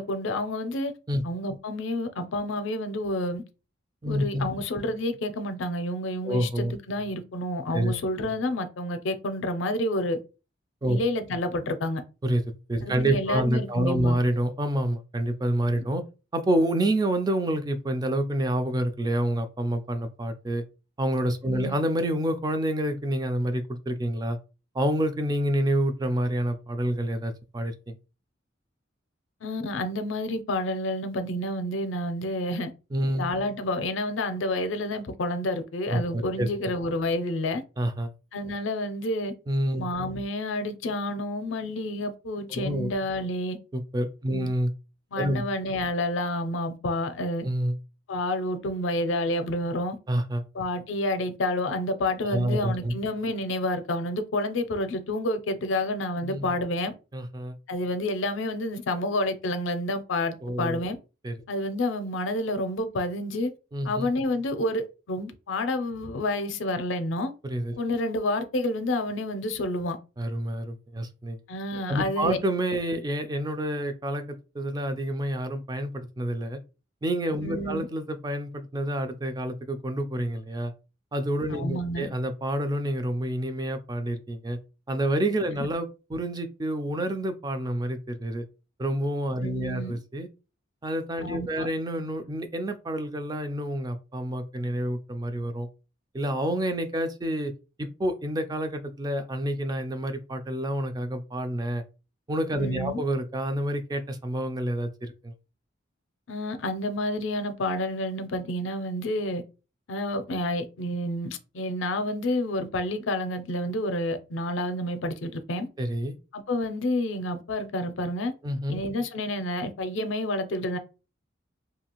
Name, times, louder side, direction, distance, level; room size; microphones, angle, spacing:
voice 1, 0.0-0.9 1.2-3.4 4.1-10.2 10.8-12.0 12.8-14.2 21.4-21.7 29.4-32.7 33.2-37.6 38.3-39.3 39.8-43.6 44.3-44.5 45.1-47.5 48.1-50.0 50.5-56.9 57.7-61.0 61.5-63.5 63.8-67.3 67.8-70.0 71.5-72.4 77.4-77.9 81.5-82.1 85.5-85.7 89.4-90.0 91.2-91.7 102.6-103.0 106.3-109.4 109.9-115.7 116.3-118.3 118.7-120.8, left 1 dB, 75° left, 0.5 m, -29 dB
voice 2, 4.0-4.5 6.2-6.7 7.7-7.9 10.8-11.0 12.2-12.4 12.7-16.0 16.3-20.6 21.0-24.4 24.8-27.9 32.9-33.3 35.9-36.7 37.8-38.1 39.5-39.9 42.5-42.9 43.7-44.7 45.2-45.4 47.4-47.8 50.1-50.4 52.3-52.9 56.2-56.6 57.1-57.5 60.4-60.8 61.2-61.3 63.7-64.1 67.4-67.8 70.2-71.4 71.9-76.6 77.0-80.7 81.1-84.6 84.9-88.4 88.8-90.3 90.8-95.7 96.1-97.5 97.8-101.8 102.3-105.3 115.8-116.2 118.4-118.8, right 1 dB, 20° right, 0.3 m, -28 dB
2.7 x 2.3 x 2.9 m
head